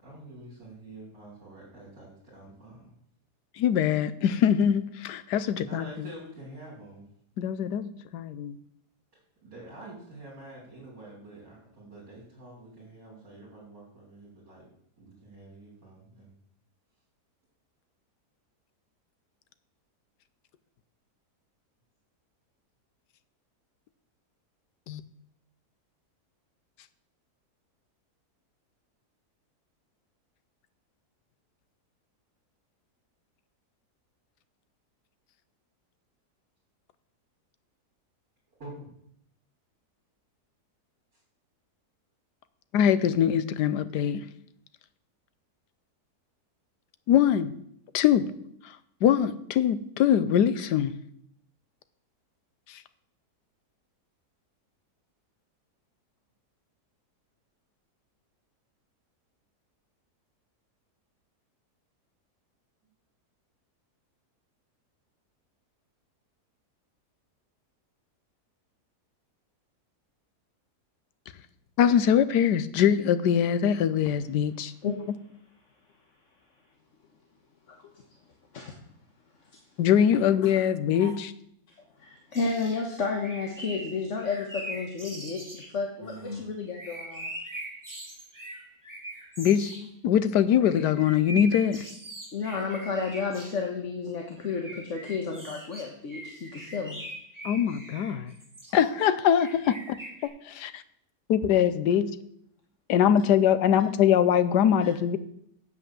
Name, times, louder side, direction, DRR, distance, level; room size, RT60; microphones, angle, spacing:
voice 1, 0.0-2.9 5.6-7.1 9.4-14.6 15.0-16.3 38.6-38.9 41.1-41.2 86.0-86.4, right 2 dB, 60° right, -8 dB, 4.5 m, -47 dB
voice 2, 3.6-5.8 7.4-8.5 24.9-25.0 42.7-44.2 47.1-47.5 47.9-48.3 49.0-50.9 52.7-52.8 71.8-74.7 79.8-81.3 89.4-89.7 90.0-91.8 97.4-98.3 98.7-100.0 100.2-100.8 101.3-102.1 102.9-105.2, left 9 dB, 85° left, 13 dB, 1.3 m, -23 dB
voice 3, 82.0-87.3 92.3-97.0 104.8-104.9, left 4 dB, 50° left, 2 dB, 1.5 m, -32 dB
sound 1, 82.3-82.8 83.2-85.7 86.7-89.9 90.6-93.5 94.4-98.9 99.4-100.3, right 1 dB, 10° right, 2.3 m, -42 dB
8.5 x 7.9 x 7.5 m, 0.71 s
omnidirectional pair, 1.7 m